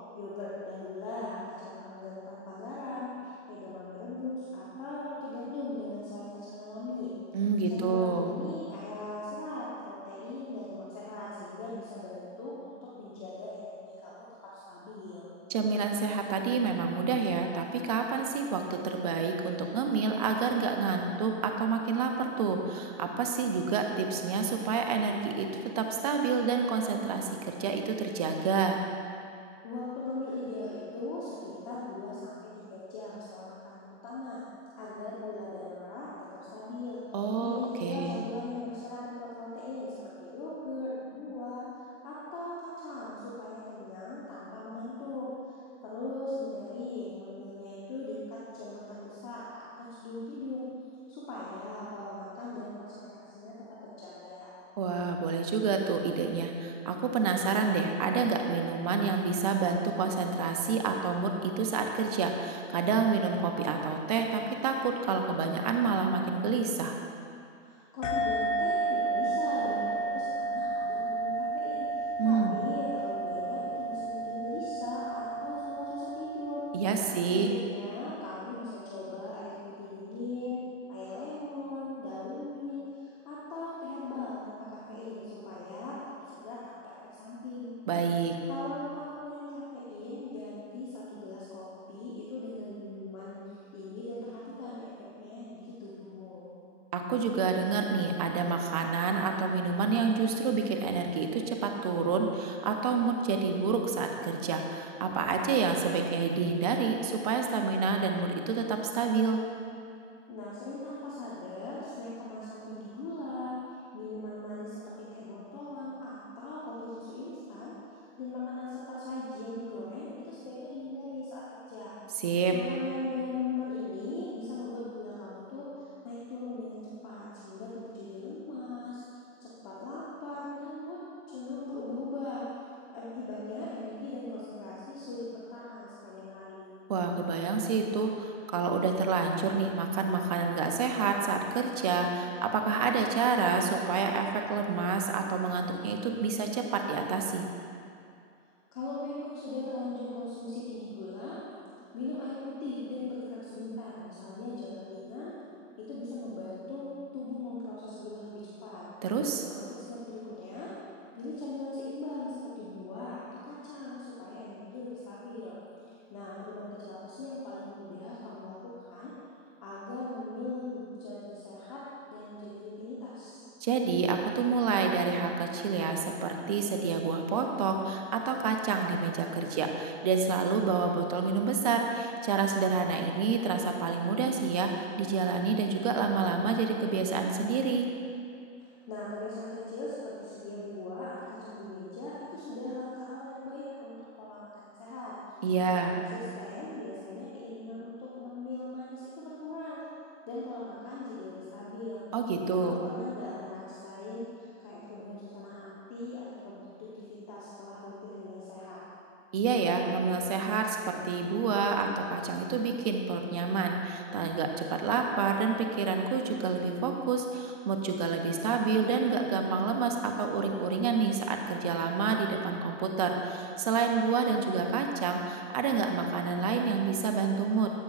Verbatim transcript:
Yogurt dengan gula, kacang tanpa tanpa garam, edamame rebus, atau digandung dengan saus kacang alami. Hmm, gitu. Sayuran ini kaya serat, protein, dan lemak sehat sehingga bisa bantu untuk menjaga energi kamu tetap stabil. Camilan sehat tadi memang mudah ya, tapi kapan sih waktu terbaik untuk ngemil agar nggak ngantuk atau makin lapar tuh? Apa sih juga tipsnya supaya energi itu tetap stabil dan konsentrasi kerja itu terjaga? Waktu ngemil ideal itu sekitar dua sampai tiga jam setelah makanan utama agar gula darah tetap stabil. Oh, Pilih oke. juga camilan yang berserat protein seperti yogurt, buah, atau kacang supaya kenyang tanpa mengantuk. Terus hindari ngemilnya itu dekat jam makan besar atau sebelum tidur supaya pola makan dan konsentrasinya tetap terjaga. Wah, boleh juga tuh idenya. Aku penasaran deh, ada nggak minuman yang bisa bantu konsentrasi atau mood itu saat kerja? Kadang minum kopi atau teh, tapi takut kalau kebanyakan malah makin gelisah. Kopi dan teh juga bisa bantu fokus karena ada kandungan kafein. Hmm, Tapi terlalu banyak itu bisa bikin gelisah atau malah susah tidur. iya sih. Biasanya kamu bisa coba air putih dingin, air lemon, daun mint, atau teh herbal tanpa kafein supaya tetap segar tanpa efek samping. Baik. Kalau kamu ingin kafein, ganti satu gelas kopi itu dengan minuman dingin dan perhatikan efeknya di tubuhmu. Aku juga dengar nih, ada makanan atau minuman yang justru bikin energi itu cepat turun atau mood jadi buruk saat kerja. Apa aja yang sebaiknya dihindari supaya stamina dan mood itu tetap stabil? Nah, sering tanpa sadar, snack kemasan tinggi gula, minuman manis seperti teh botolan atau kopi susu instan, dan makanan serta saji yang digoreng itu sebaiknya dihindari saat kerja. Sip. Cemilan dan minuman ini bisa membuat gula kamu tuh naik turun dengan cepat, sehingga tubuh jadi lemas, cepat lapar, dan mood cenderung berubah-ubah. Akibatnya energi dan konsentrasi sulit bertahan sepanjang hari. Wah, kebayang sih itu. Kalau udah terlanjur nih makan makanan gak sehat saat kerja, apakah ada cara supaya efek lemas atau mengantuknya itu bisa cepat diatasi? Kalau memang sudah terlanjur konsumsi tinggi gula, minum air putih dan bergerak sebentar, misalnya jalan ringan, itu bisa membantu tubuh memproses gula lebih cepat. Terus, Untuk istirahat berikutnya, pilih camilan seimbang seperti buah atau kacang supaya energi lebih stabil. Nah, perubahan kecil apa sih yang paling mudah kamu lakukan agar ngemil jadi sehat dan jadi rutinitas? jadi aku tuh mulai dari hal kecil ya, seperti sedia buah potong atau kacang di meja kerja, dan selalu bawa botol minum besar. Cara sederhana ini terasa paling mudah sih ya, dijalani dan juga lama-lama jadi kebiasaan sendiri. Nah, kebiasaan kecil seperti sedia buah atau kacang di meja itu sudah langkah awal yang baik untuk pola makan yang sehat. Dengan Iya. konsisten, biasanya keinginan untuk ngemil manis itu berkurang dan pola makan jadi lebih stabil. Oh gitu. Kamu pernah nggak ngerasain kayak perubahan suasana hati atau produktivitas setelah rutin ngemil sehat? Iya ya, ngemil sehat seperti buah atau kacang itu bikin perut nyaman, agak cepat lapar, dan pikiranku juga lebih fokus, mood juga lebih stabil, dan gak gampang lemas atau uring-uringan nih saat kerja lama di depan komputer. Selain buah dan juga kacang, ada nggak makanan lain yang bisa bantu mood?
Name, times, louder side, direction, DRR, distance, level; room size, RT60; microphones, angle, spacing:
voice 1, 0.1-7.1 7.7-15.3 29.6-34.4 34.7-37.0 37.4-45.5 45.8-50.7 51.1-54.6 67.6-76.6 77.1-80.6 80.9-87.7 88.5-96.5 110.3-122.0 122.5-131.0 131.3-132.4 132.9-136.7 148.7-151.4 151.9-155.3 155.8-158.9 159.4-160.7 161.1-165.6 166.1-169.1 169.6-171.8 172.1-173.4 188.6-195.4 195.8-199.8 200.3-202.0 202.5-208.8, left 2 dB, 30° left, -7 dB, 0.9 m, -40 dB
voice 2, 7.3-8.4 15.5-25.5 25.8-28.8 37.1-38.2 54.8-66.9 72.2-72.6 76.7-77.5 87.9-88.4 96.9-109.4 122.2-122.5 136.9-147.4 159.0-159.4 173.6-187.9 195.4-196.0 202.1-202.8 209.3-227.7, right 5 dB, 35° right, 4 dB, 0.4 m, -28 dB
sound 1, 68.0-77.1, right 2 dB, 75° left, 0.9 m, -32 dB
14.0 x 5.2 x 2.4 m, 2.5 s
hypercardioid pair, 150°, 38 cm